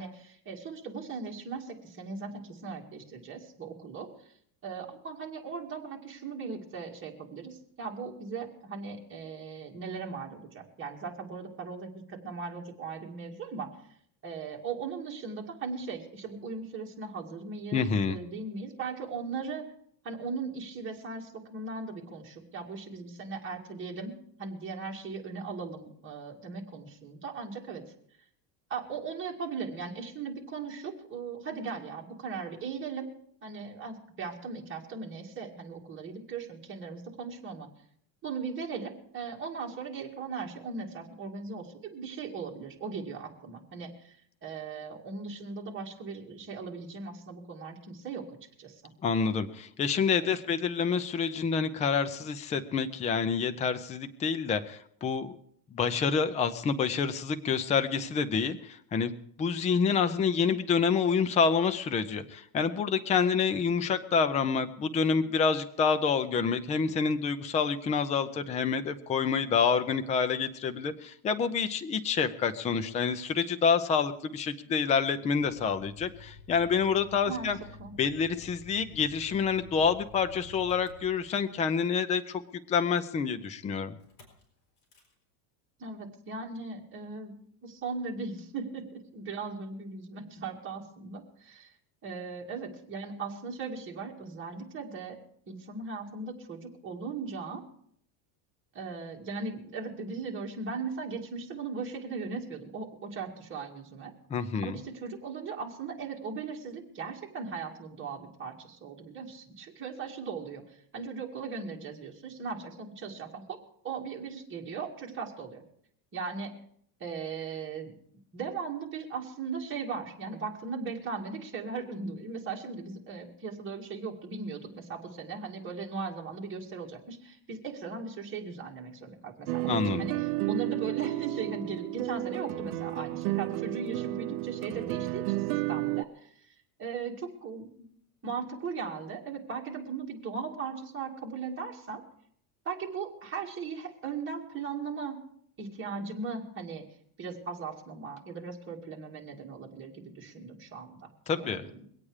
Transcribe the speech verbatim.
E, sonuçta bu sene değiştirmezsek de seneye zaten kesin olarak değiştireceğiz bu okulu. E, ama hani orada belki şunu birlikte şey yapabiliriz. Ya bu bize hani e, nelere mal olacak? Yani zaten bu arada para olarak hakikaten mal olacak, o ayrı bir mevzu ama e, o onun dışında da hani şey işte bu uyum süresine hazır mıyız, Hı hı. değil miyiz? Belki onları hani onun işi vesairesi bakımından da bir konuşup ya bu işi biz bir sene erteleyelim, hani diğer her şeyi öne alalım e, demek konusunda. Ancak evet a- o- onu yapabilirim. Yani eşimle bir konuşup e, hadi gel ya bu kararı bir eğilelim. Hani artık bir hafta mı iki hafta mı neyse hani okullara gidip görüşmeyelim. Kendi aramızda konuşma ama bunu bir verelim. E, ondan sonra geri kalan her şey onun etrafında organize olsun gibi bir şey olabilir. O geliyor aklıma. Hani e, onun dışında da başka bir şey alabileceğim aslında bu konularda kimse yok açıkçası. Anladım. Ya, şimdi hedef belirleme sürecinde, hani, kararsız hissetmek, yani, yetersizlik değil de bu başarı aslında başarısızlık göstergesi de değil. Hani, bu zihnin aslında yeni bir döneme uyum sağlama süreci. Yani, burada kendine yumuşak davranmak, bu dönemi birazcık daha doğal görmek hem senin duygusal yükünü azaltır hem hedef koymayı daha organik hale getirebilir. Ya, bu bir iç iç şefkat sonuçta. Hani, süreci daha sağlıklı bir şekilde ilerletmeni de sağlayacak. Yani, benim burada tavsiyem Mantıklı. belirsizliği gelişimin, hani, doğal bir parçası olarak görürsen kendine de çok yüklenmezsin diye düşünüyorum. Evet, yani, eee, bu son dediğin biraz böyle bir yüzüme çarptı aslında. Eee, evet, yani, aslında şöyle bir şey var, özellikle de insanın hayatında çocuk olunca, eee, yani, evet, dediğin şey doğru. Şimdi ben mesela geçmişte bunu bu şekilde yönetmiyordum. O o çarptı şu an yüzüme. Hı Ama, hı. işte, çocuk olunca aslında evet, o belirsizlik gerçekten hayatımın doğal bir parçası oldu, biliyor musun? Çünkü mesela şu da oluyor. Hani, çocuğu okula göndereceğiz diyorsun, işte, ne yapacaksın? Okul çalışacağım falan. Hop, o bir virüs geliyor, çocuk hasta oluyor. Yani, eee, devamlı bir aslında şey var. Yani baktığında beklenmedik şeyler oluyor. Mesela şimdi biz eee, piyasada öyle bir şey yoktu, bilmiyorduk. Mesela bu sene hani böyle Noel zamanlı bir gösteri olacakmış. Biz ekstradan bir sürü şey düzenlemek zorunda kaldık. Mesela ne bileyim hani Anladım. onları da böyle şey hani gelip geçen sene yoktu mesela aynı şey. Tabii çocuğun yaşı büyüdükçe şey de değiştiği için sistemde. Eee, çok mantıklı geldi. Evet belki de bunu bir doğal parçası olarak kabul edersem belki bu her şeyi he- önden planlama ihtiyacımı hani biraz azaltmama ya da biraz törpülememe neden olabilir gibi düşündüm şu anda. Tabii. Eee,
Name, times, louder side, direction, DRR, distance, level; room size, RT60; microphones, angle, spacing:
voice 1, 0.0-4.1 4.6-13.7 14.2-19.6 20.0-24.1 24.4-27.8 28.7-33.1 33.4-37.7 38.2-44.2 44.4-48.2 48.6-48.9 50.2-50.3 77.3-77.5 77.8-77.9 85.8-87.4 87.6-91.7 92.0-95.2 95.5-97.6 98.7-104.1 104.6-113.4 113.8-115.6 116.1-116.5 117.0-117.9 118.3-137.9 138.2-142.0 142.7-145.2 145.6-146.8 147.2-151.1 151.4-151.8, right 5 dB, 25° right, -1 dB, 2.3 m, -38 dB
voice 2, 17.7-18.2 49.0-55.4 55.7-59.1 59.4-77.6 78.0-82.4 82.7-83.9 104.3-104.8 129.7-130.0 151.3-151.6, left 6 dB, 15° left, 10 dB, 0.4 m, -28 dB
Motor vehicle (road), 75.3-81.7 84.0-84.4 84.8-85.1, left 4 dB, 55° left, 5.0 m, -51 dB
sound 1, 129.5-136.0, right 21 dB, 80° right, 0.7 m, -32 dB
23.0 x 8.6 x 4.9 m, 0.66 s
cardioid pair, 160°, 47 cm